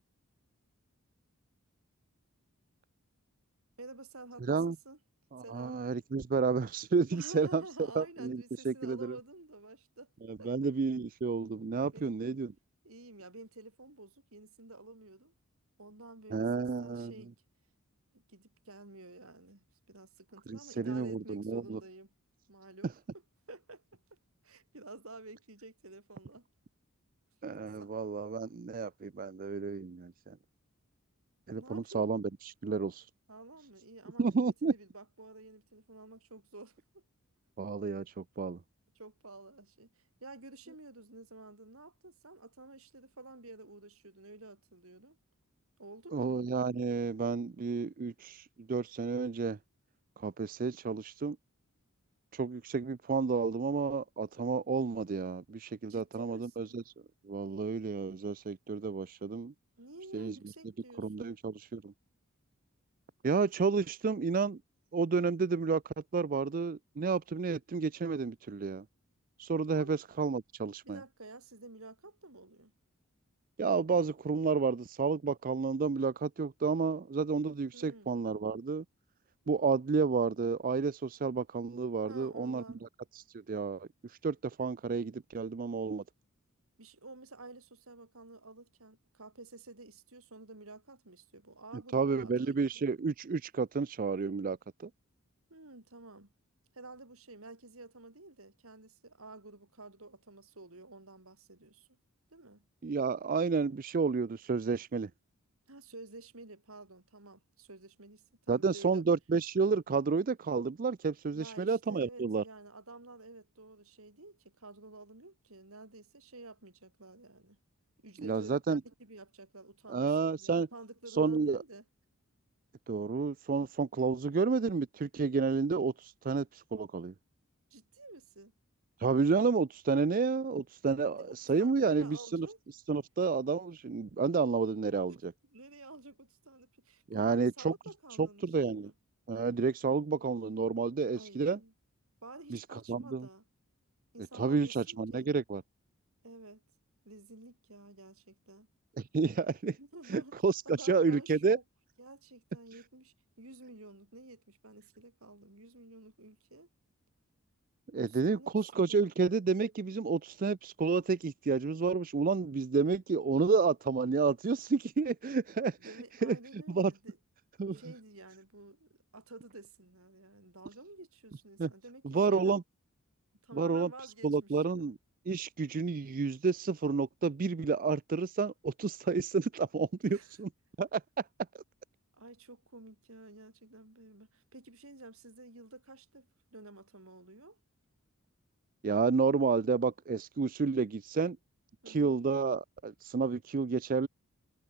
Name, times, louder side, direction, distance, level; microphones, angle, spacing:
voice 1, 3.8-5.0 5.4-5.8 7.1-10.1 10.4-10.5 11.9-12.2 12.8-15.3 15.8-17.3 18.1-22.1 22.5-22.9 23.5-24.0 24.4-26.5 27.8-27.9 31.5-32.1 33.3-37.0 39.0-45.2 45.8-46.4 55.9-56.8 59.8-61.3 69.8-70.0 70.8-72.7 77.7-78.1 79.4-79.9 82.1-82.8 86.8-92.8 95.5-96.3 96.7-101.9 102.3-102.6 105.7-109.0 111.3-117.6 118.0-121.8 127.7-128.5 131.1-131.3 131.6-132.6 135.5-138.9 141.2-141.7 142.2-143.4 144.1-145.3 146.2-146.6 147.1-148.7 149.8-150.3 150.7-151.6 152.0-156.7 158.0-158.5 165.8-167.2 167.7-172.6 173.4-174.9 180.1-180.3 182.2-187.6 191.8-192.2, right 2 dB, 70° right, 3.4 m, -51 dB
voice 2, 4.4-4.8 5.3-7.6 8.0-9.2 10.3-12.5 16.3-17.1 20.5-21.8 27.4-30.4 31.5-33.1 34.2-34.7 37.6-38.6 46.1-49.6 50.2-51.4 52.3-56.9 57.2-59.5 60.1-60.4 61.0-61.9 63.2-64.6 64.9-68.8 69.4-71.0 73.6-78.8 79.5-82.6 83.1-86.0 91.7-94.9 102.8-105.1 108.5-112.4 118.2-118.8 119.9-120.7 121.1-121.6 122.9-127.1 129.0-132.5 132.9-135.3 137.1-137.7 138.2-138.9 139.3-141.6 142.5-143.3 144.3-145.6 149.0-149.8 150.1-151.6 157.9-165.9 166.2-166.9 167.6-167.8 171.6-171.7 172.0-172.6 173.5-175.0 175.3-180.5 180.8-181.3 181.5-181.6 188.8-191.4 191.9-194.1, right 5 dB, 40° right, 0.4 m, -31 dB
head